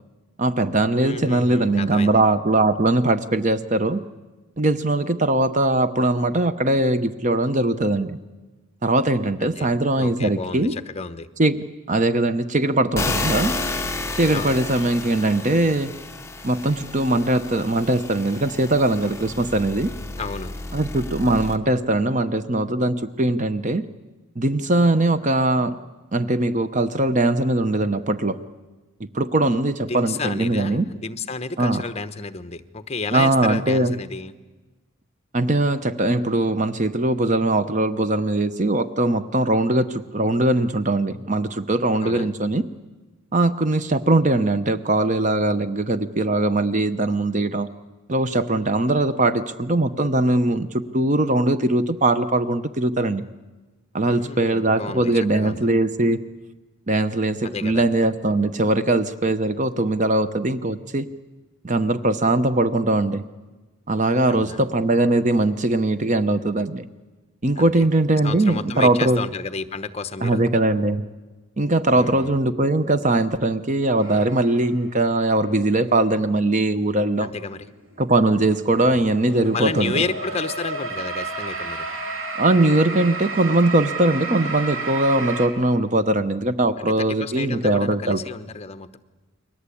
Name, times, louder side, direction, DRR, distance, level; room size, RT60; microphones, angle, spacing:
voice 1, 0.4-4.0 4.6-8.2 8.8-10.7 11.4-11.6 11.9-13.5 14.2-16.0 16.4-19.9 20.7-23.8 24.4-25.7 26.1-28.4 29.0-30.9 31.6-31.8 33.1-33.9 35.3-42.6 43.3-47.7 48.1-50.7 50.9-53.2 53.9-56.2 56.9-61.1 61.6-63.2 63.9-66.8 67.4-69.2 70.2-71.0 71.6-77.3 78.0-79.9 82.4-88.2, right 2 dB, 35° right, 11 dB, 0.9 m, -21 dB
voice 2, 1.0-2.2 9.4-9.7 10.0-11.3 14.3-14.6 20.2-20.5 29.9-34.3 42.0-42.3 54.0-55.7 57.4-57.9 64.3-64.7 67.5-67.8 68.2-70.4 71.9-72.3 77.2-77.7 78.8-79.0 79.5-81.9 86.8-89.0, left 4 dB, 30° left, 11 dB, 1.0 m, -31 dB
sound 1, 13.0-21.6, left 2 dB, 15° left, 1.1 m, -31 dB
sound 2, 74.0-75.2 76.0-76.1 77.6-85.5, right 3 dB, 70° right, 4.1 m, -32 dB
30.0 x 22.0 x 8.5 m, 1.2 s
head